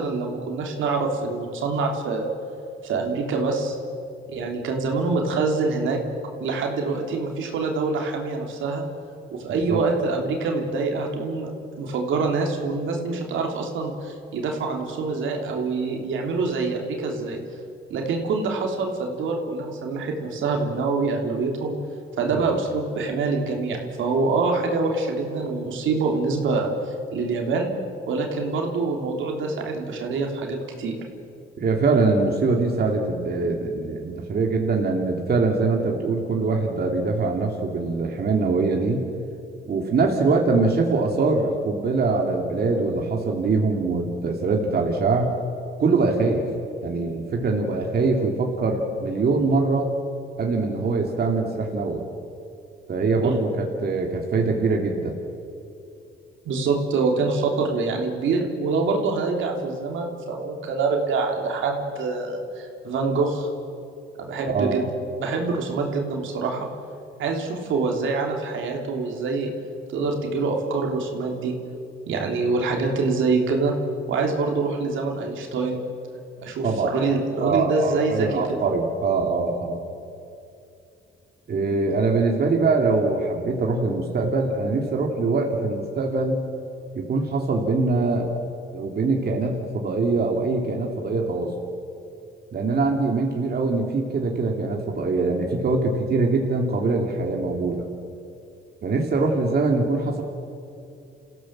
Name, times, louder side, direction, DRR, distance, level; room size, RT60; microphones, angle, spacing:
voice 1, 0.0-2.3 2.8-3.8 4.3-6.0 6.4-8.8 9.3-11.5 11.8-17.4 17.9-21.8 22.2-27.7 28.1-31.0 53.1-53.4 56.4-63.5 64.2-64.9 65.2-66.7 67.2-69.5 69.9-71.5 72.1-73.7 74.1-75.8 76.4-78.6, right 4 dB, 75° right, 2 dB, 3.4 m, -25 dB
voice 2, 31.6-39.0 39.7-45.3 45.8-46.4 46.8-49.9 50.4-52.1 52.9-55.1 64.5-64.8 76.6-76.9 77.4-79.8 81.5-86.4 86.9-88.3 88.7-91.5 92.5-97.9 98.8-100.2, right 3 dB, 50° right, 1 dB, 2.6 m, -23 dB
29.0 x 15.5 x 7.6 m, 2.7 s
cardioid pair, 90°, 20 cm